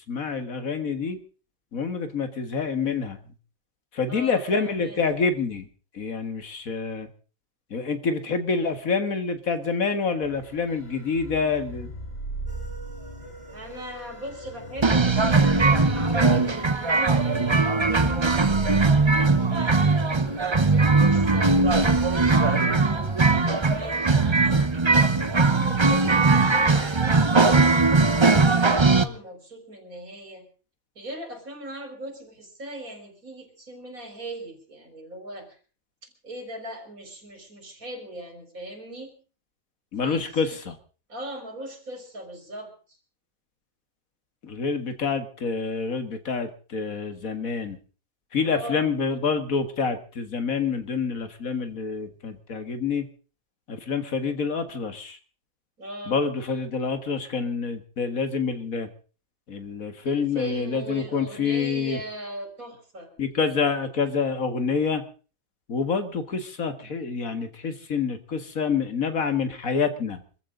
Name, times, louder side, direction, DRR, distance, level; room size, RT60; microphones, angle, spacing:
voice 1, 0.1-1.2 1.7-3.2 3.9-5.7 5.9-7.1 7.7-11.9 39.9-40.8 44.4-47.8 48.3-53.1 53.7-55.2 56.1-58.9 59.5-62.0 63.2-65.0 65.7-70.2, left 5 dB, 75° left, 9 dB, 2.2 m, -27 dB
voice 2, 4.1-5.0 13.5-18.8 19.4-24.7 25.2-30.4 30.9-35.6 36.0-39.1 40.0-40.6 41.1-42.7 48.4-48.9 55.8-56.2 60.0-63.1, right 1 dB, 80° right, 3 dB, 5.0 m, -39 dB
sound 1, 10.2-24.7, right 1 dB, 30° left, 2.0 m, -38 dB
sound 2, 12.5-24.2 25.0-28.7, right 1 dB, 5° right, 3.3 m, -47 dB
sound 3, 14.8-29.0, right 3 dB, 25° right, 0.8 m, -20 dB
25.5 x 14.5 x 3.8 m, 0.38 s
omnidirectional pair, 1.5 m